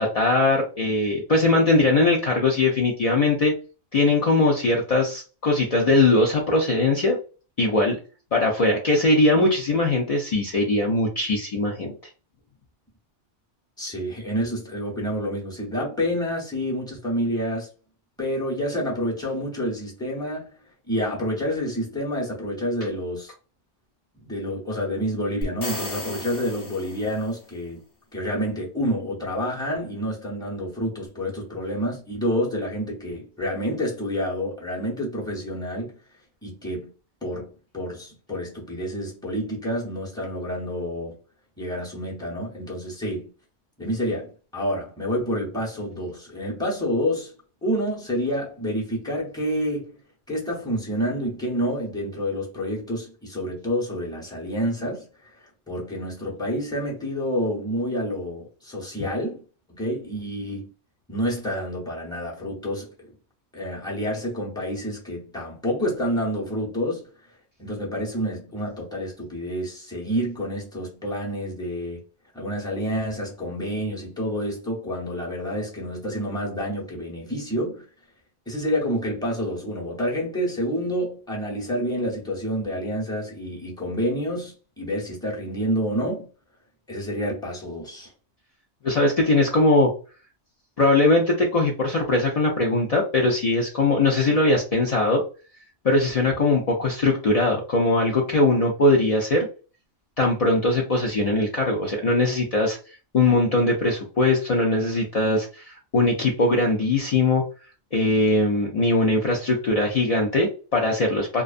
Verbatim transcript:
tratar, eh, pues se mantendrían en el cargo si definitivamente tienen como ciertas cositas de dudosa procedencia, igual para afuera. ¿Que se iría muchísima gente? Sí, se iría muchísima gente. Sí, en eso est- opinamos lo mismo. Sí, da pena, sí, muchas familias, pero ya se han aprovechado mucho del sistema y a aprovecharse del sistema es aprovecharse de los, de los, o sea, de Miss Bolivia, ¿no? Entonces aprovecharse de los bolivianos que, que realmente, uno, o trabajan y no están dando frutos por estos problemas, y dos, de la gente que realmente ha estudiado, realmente es profesional y que por, por, por estupideces políticas no están logrando llegar a su meta, ¿no? Entonces, sí, de mí sería, ahora, me voy por el paso dos. En el paso dos, uno sería verificar qué qué está funcionando y qué no dentro de los proyectos y sobre todo sobre las alianzas, porque nuestro país se ha metido muy a lo social, ¿ok? Y no está dando para nada frutos. Eh, aliarse con países que tampoco están dando frutos. Entonces me parece una, una total estupidez seguir con estos planes de algunas alianzas, convenios y todo esto, cuando la verdad es que nos está haciendo más daño que beneficio. Ese sería como que el paso dos. Uno, votar gente. Segundo, analizar bien la situación de alianzas y, y convenios y ver si está rindiendo o no. Ese sería el paso dos. Pero sabes que tienes como, probablemente te cogí por sorpresa con la pregunta, pero sí es como, no sé si lo habías pensado, pero sí suena como un poco estructurado, como algo que uno podría hacer tan pronto se posesiona en el cargo. O sea, no necesitas un montón de presupuesto, no necesitas un equipo grandísimo, eh, ni una infraestructura gigante para hacer los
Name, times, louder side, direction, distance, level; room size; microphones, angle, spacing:
voice 1, 0.0-3.5 3.9-7.2 7.6-8.0 8.3-11.9 88.8-89.9 90.8-95.2 95.8-99.5 100.2-102.8 103.1-107.4 107.9-111.4, left 2 dB, 70° left, 0.3 m, -21 dB
voice 2, 13.8-17.7 18.2-20.5 20.9-23.3 24.2-27.8 28.1-35.9 36.4-36.9 37.2-41.2 41.6-43.3 43.8-47.3 47.6-49.9 50.3-55.1 55.7-59.4 59.8-60.7 61.1-62.9 63.5-67.1 67.6-72.0 72.3-77.8 78.5-86.3 86.9-88.1, equal, 5° left, 0.7 m, -28 dB
sound 1, 25.4-27.5, left 2 dB, 40° left, 0.7 m, -35 dB
2.4 x 2.3 x 2.4 m
omnidirectional pair, 1.2 m